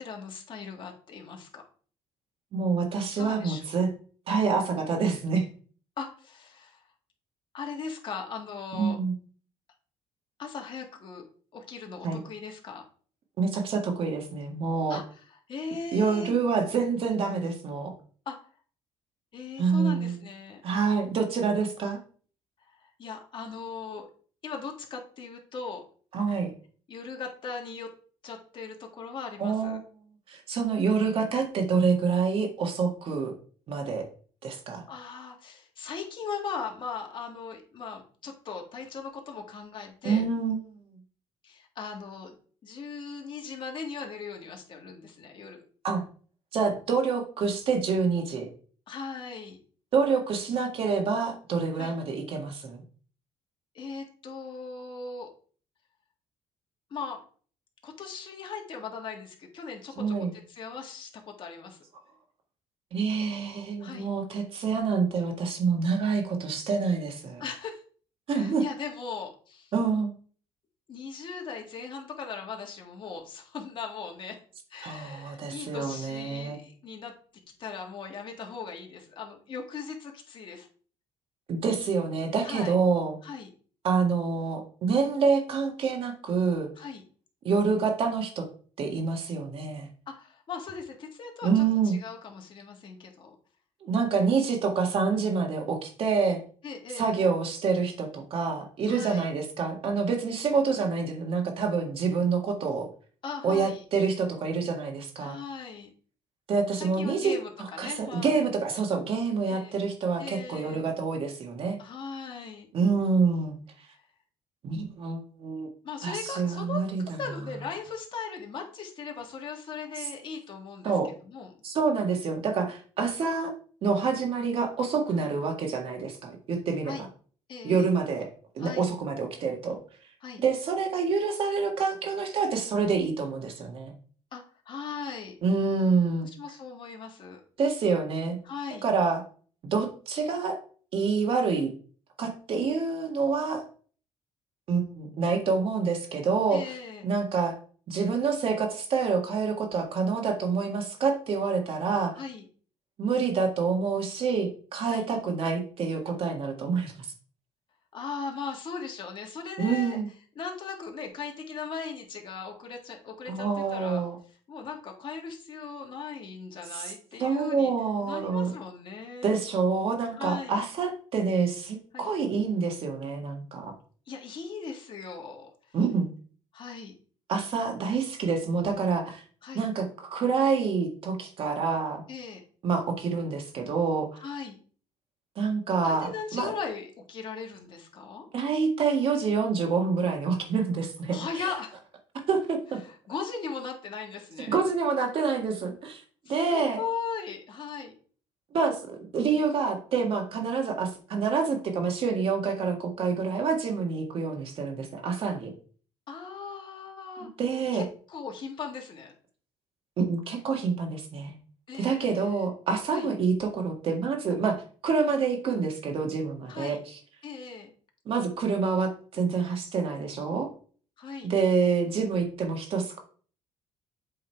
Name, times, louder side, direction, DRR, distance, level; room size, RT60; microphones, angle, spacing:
voice 1, 0.0-1.6 3.2-3.6 6.0-6.8 7.5-9.0 10.4-11.3 11.5-12.8 14.9-16.4 18.3-18.4 19.3-20.6 22.7-24.1 24.4-25.8 26.9-27.9 28.2-29.8 34.9-40.2 41.4-42.4 42.6-45.6 48.9-49.6 51.7-52.0 53.7-55.3 56.9-57.2 57.8-61.8 63.8-64.1 67.4-67.8 68.3-69.7 70.9-74.4 74.7-77.1 77.6-80.7 82.4-82.7 83.2-83.5 86.8-87.0 90.1-93.4 96.6-97.1 98.9-99.3 103.2-103.8 105.2-105.9 106.8-108.4 109.5-109.8 110.2-110.9 111.8-112.7 113.9-114.0 115.8-121.5 125.2-125.3 126.8-127.1 127.5-127.9 128.6-128.9 130.2-130.4 134.3-135.4 136.2-137.4 138.5-138.8 146.5-147.1 152.2-152.4 154.9-155.1 157.9-160.0 160.4-164.0 164.5-167.7 168.0-169.3 170.1-170.6 171.9-172.1 174.1-175.8 176.5-177.0 179.4-179.7 182.1-182.4 184.2-184.6 185.8-188.3 191.1-191.8 192.8-194.6 196.3-197.9 206.1-207.3 207.7-209.1 211.7-212.5 212.9-213.1 216.5-216.8 217.2-217.7 221.0-221.3, left 5 dB, 50° left, 2 dB, 1.8 m, -39 dB
voice 2, 2.5-3.9 4.3-5.4 8.7-9.1 12.0-12.2 13.4-15.0 15.9-17.9 19.6-20.2 20.6-22.0 26.1-26.5 29.4-29.8 30.3-33.3 33.7-34.0 34.4-34.8 40.0-40.8 45.8-46.0 46.5-48.5 49.9-52.8 60.0-60.3 62.9-67.4 68.3-68.6 69.7-70.1 74.8-76.6 81.5-83.2 83.8-86.7 87.4-88.5 88.8-89.9 91.4-92.0 93.8-96.4 97.0-102.9 103.4-105.4 106.5-107.3 107.6-111.8 112.7-113.6 114.6-115.7 116.0-117.2 120.8-121.1 121.6-123.5 123.8-126.9 127.6-128.3 128.6-129.8 130.4-133.9 135.4-136.3 137.6-138.4 138.8-139.2 139.7-140.6 140.9-141.7 142.2-143.6 144.7-146.6 147.0-147.6 147.9-152.2 153.0-156.9 159.6-160.1 163.3-164.2 166.7-166.9 167.2-168.5 169.2-173.7 175.7-176.1 177.3-179.2 179.5-182.0 182.6-184.2 185.4-186.5 188.3-191.2 192.3-192.8 194.5-196.0 196.3-196.8 198.5-205.5 207.4-207.8 210.0-211.4 211.8-214.6 214.8-217.0 218.1-220.5 221.2-223.0, right 5 dB, 55° right, 3 dB, 1.7 m, -27 dB
7.9 x 3.8 x 4.5 m, 0.43 s
cardioid pair, 105°, 11 cm